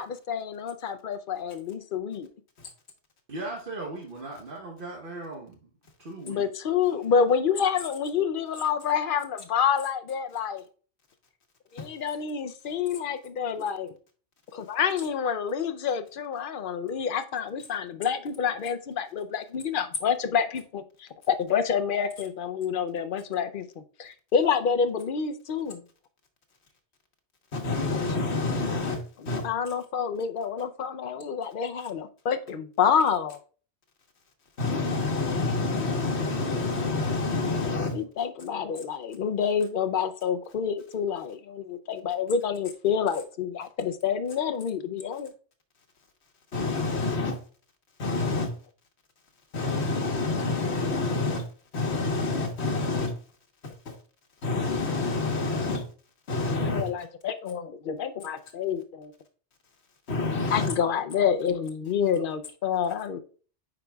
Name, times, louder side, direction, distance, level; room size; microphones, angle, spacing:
voice 1, 0.0-2.3 6.3-10.6 11.7-14.0 14.5-25.8 29.2-33.4 37.7-45.3 56.6-59.1 60.5-63.2, left 7 dB, 55° left, 0.7 m, -28 dB
voice 2, 3.3-5.7 6.0-6.5, right 2 dB, 55° right, 1.2 m, -38 dB
voice 3, 27.5-29.0 29.3-29.5 34.6-37.9 46.5-47.4 48.0-48.5 49.5-51.5 51.7-53.1 53.8-54.0 54.4-55.8 56.3-56.9 60.1-60.7, left 3 dB, 75° left, 1.5 m, -27 dB
8.5 x 4.9 x 2.3 m
omnidirectional pair, 1.1 m